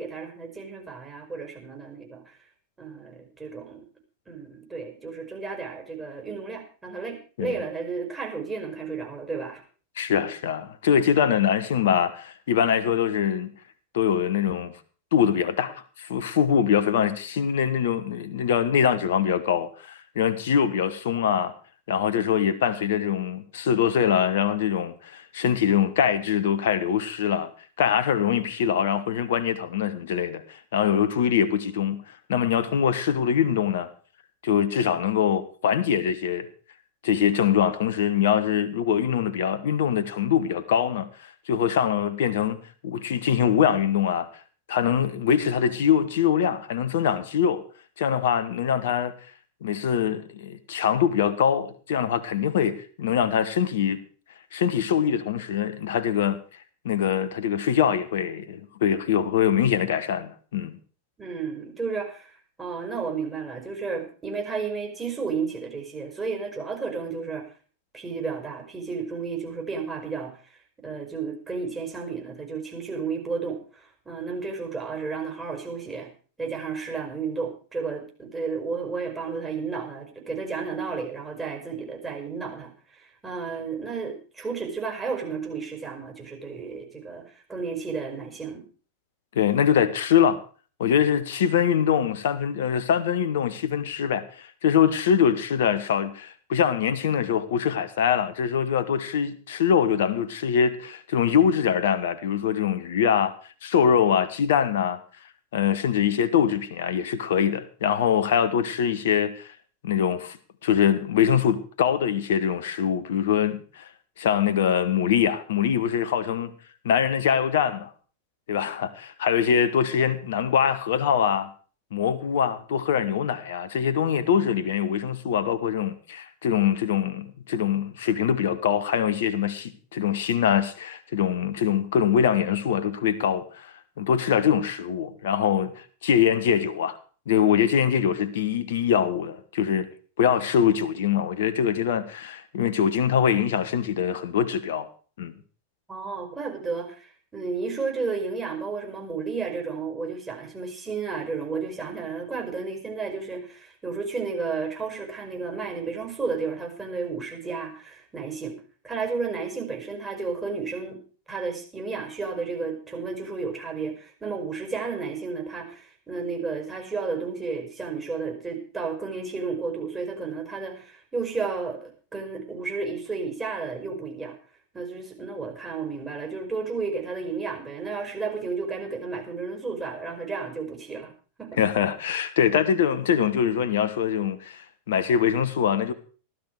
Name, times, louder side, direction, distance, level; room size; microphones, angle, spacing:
voice 1, 0.0-2.2 2.8-3.8 4.3-9.6 61.2-67.5 67.9-70.6 70.8-76.1 76.4-88.6 145.9-158.6 158.8-161.0 161.3-174.4 174.7-181.1 181.4-181.6, right 4 dB, 15° right, 5.2 m, -32 dB
voice 2, 10.0-13.5 13.9-14.7 15.1-21.5 21.9-27.5 27.8-32.0 32.3-33.9 34.4-36.5 37.0-41.1 41.5-42.6 42.8-44.3 44.7-47.6 48.0-49.1 49.6-54.0 54.5-56.4 56.8-60.7 89.3-90.4 90.8-103.3 103.6-105.0 105.5-109.5 109.8-110.4 110.6-113.9 114.2-116.5 116.8-117.9 118.5-121.5 121.9-137.0 137.3-139.9 140.2-144.9 145.2-145.3 181.6-185.9, left 8 dB, 60° left, 1.4 m, -23 dB
15.5 x 12.5 x 4.8 m
figure-of-eight pair, 90°, 0 cm